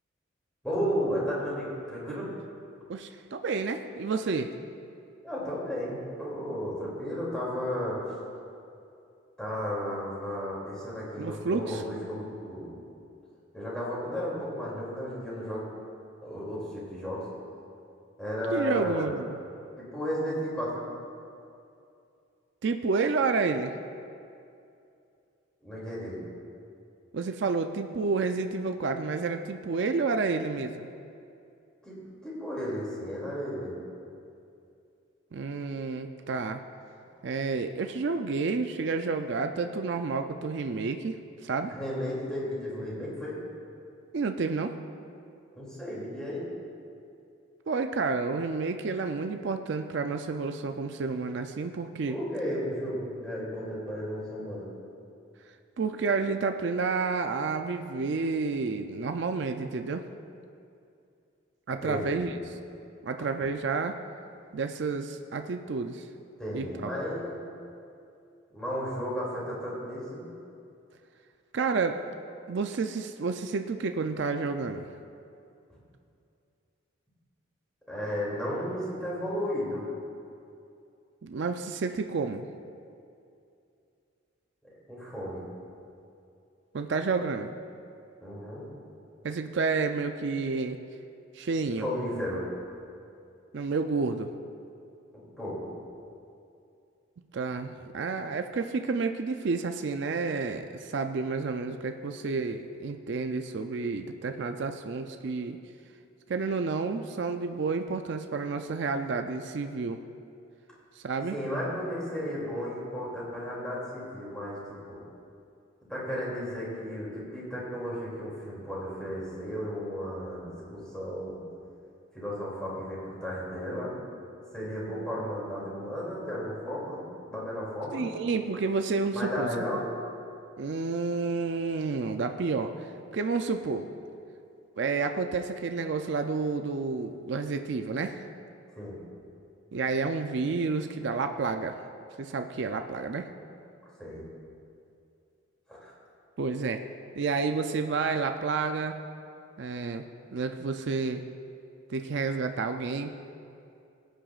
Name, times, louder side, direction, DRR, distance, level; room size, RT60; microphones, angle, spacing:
voice 1, 0.6-2.3 5.2-8.0 9.4-12.7 13.5-15.6 16.2-17.2 18.2-19.2 19.8-20.9 25.6-26.2 31.8-32.0 32.2-33.8 41.7-43.3 45.5-46.5 52.1-54.7 61.8-62.3 66.4-67.3 68.5-70.3 77.9-79.9 84.9-85.5 88.2-88.6 91.8-92.4 95.1-95.7 111.3-114.6 114.9-115.0 115.9-121.4 122.1-124.0 124.5-127.0 127.3-128.0 129.1-129.8 138.7-139.0 144.0-144.2 145.7-145.9, equal, 5° left, -7 dB, 2.6 m, -34 dB
voice 2, 2.9-4.5 11.2-11.8 18.5-19.4 22.6-23.7 27.1-30.9 35.3-36.6 37.2-41.7 44.1-44.8 47.7-52.2 55.8-60.0 61.7-62.3 63.0-64.0 64.5-66.0 66.5-66.9 71.5-72.0 72.5-74.9 81.2-82.5 86.7-87.5 89.2-90.8 91.4-91.9 93.5-94.3 97.3-105.6 106.3-110.0 111.0-111.4 127.9-129.5 130.6-133.9 134.8-138.2 139.7-141.8 142.2-143.3 146.4-146.8 147.2-149.0 149.6-150.0 150.3-151.2 151.9-153.1, right 4 dB, 60° right, 6 dB, 0.4 m, -30 dB
17.5 x 8.9 x 2.4 m, 2.5 s
head